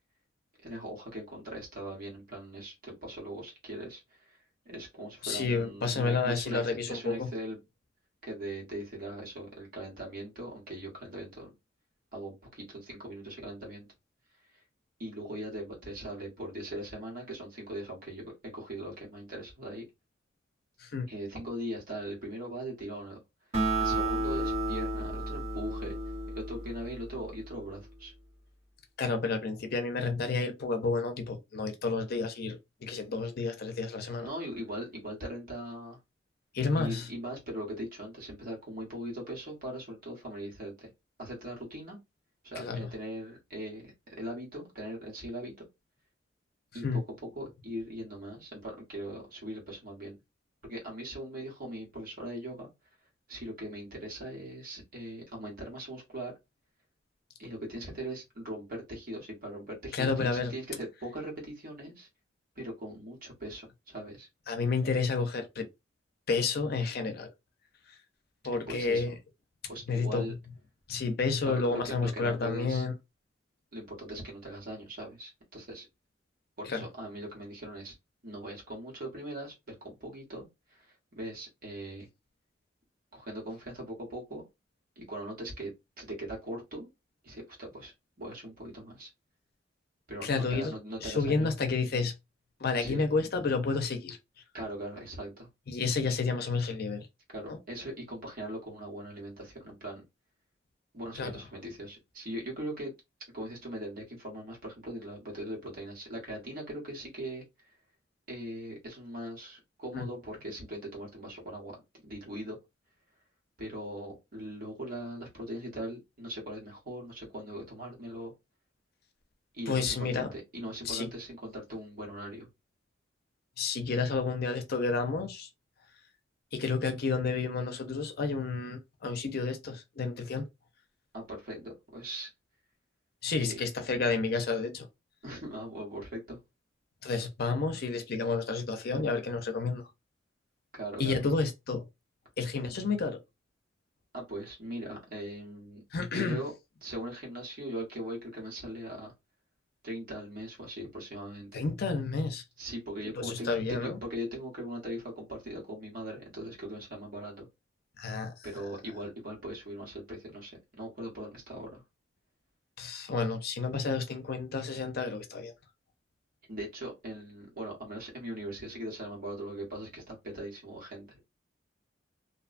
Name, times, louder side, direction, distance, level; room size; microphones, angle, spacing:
voice 1, 0.6-4.4 4.6-7.6 8.2-11.5 12.1-13.9 15.0-19.8 21.1-23.2 23.8-26.0 26.3-28.1 34.2-36.0 36.7-40.9 41.2-42.0 42.4-45.7 46.7-50.2 50.6-52.7 53.3-56.3 57.4-62.1 62.5-64.3 68.7-69.2 69.7-70.3 71.4-72.8 73.7-75.9 76.6-77.9 78.2-82.1 83.1-84.5 85.0-85.7 86.0-86.9 87.2-87.9 88.2-89.1 90.1-91.5 92.8-93.0 94.5-95.5 97.3-100.0 100.9-102.9 103.3-107.4 108.3-111.7 112.0-112.6 113.6-118.3 119.5-122.5 131.1-132.3 133.4-133.6 135.2-136.4 140.7-141.2 144.1-145.8 146.1-146.5 146.8-149.1 149.8-151.6 152.6-157.5 158.4-161.8 166.5-171.2, right 1 dB, 50° right, 1.5 m, -40 dB
voice 2, 5.2-7.3 20.8-21.1 29.0-34.3 36.5-37.1 42.6-42.9 46.8-47.0 59.9-60.5 64.5-65.7 66.3-67.3 68.4-69.2 69.9-70.4 70.9-72.9 76.7-76.8 90.2-90.7 91.0-92.1 92.6-94.2 95.7-97.1 97.5-97.6 101.2-101.4 109.9-110.1 119.7-120.3 120.8-121.1 123.6-125.5 126.5-130.4 133.2-134.9 137.0-139.8 141.0-141.8 142.4-143.2 145.9-146.4 151.5-152.4 153.1-154.0 158.0-158.5 162.8-165.5, left 4 dB, 55° left, 0.6 m, -30 dB
Acoustic guitar, 23.5-27.1, right 2 dB, 35° right, 1.3 m, -31 dB
2.6 x 2.3 x 2.5 m
head